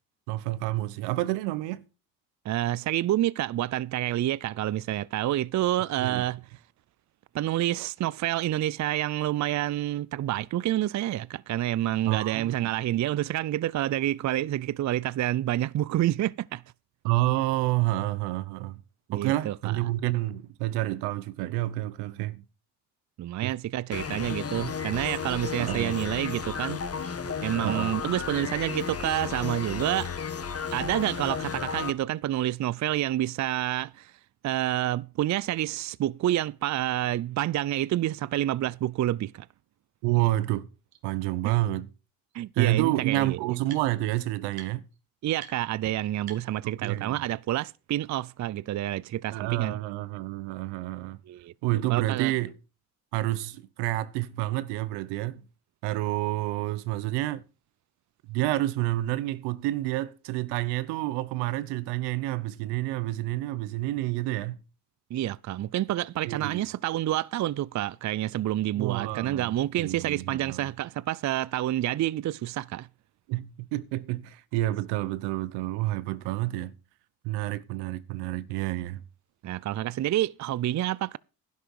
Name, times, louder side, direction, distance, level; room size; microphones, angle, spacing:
voice 1, 0.3-1.8 6.0-6.2 12.1-12.6 17.0-18.8 19.1-22.4 23.4-23.5 25.6-25.9 27.6-27.9 40.0-40.7 41.0-41.9 42.6-44.9 46.6-47.2 49.3-51.2 51.6-52.5 53.1-55.4 55.8-57.4 58.3-64.6 66.2-66.7 68.8-70.7 73.3-76.7 77.2-79.0, right 17 dB, 85° right, 1.0 m, -29 dB
voice 2, 2.4-6.5 7.3-16.6 19.1-19.8 23.2-26.8 27.4-30.1 30.7-34.1 34.4-39.5 42.3-43.5 45.2-49.8 51.3-51.5 51.9-52.3 65.1-72.9 79.4-81.2, right 13 dB, 45° right, 0.5 m, -28 dB
sound 1, 23.9-31.9, left 6 dB, 35° left, 2.1 m, -33 dB
hitachi ibm clicking, 40.2-40.3 40.9-41.0 42.3-42.4 42.6-44.1 44.5-45.0 45.4-45.5 45.8-45.9 46.2-47.2, right 8 dB, 65° right, 2.4 m, -48 dB
11.5 x 11.0 x 4.7 m
supercardioid pair, 60°, 40 cm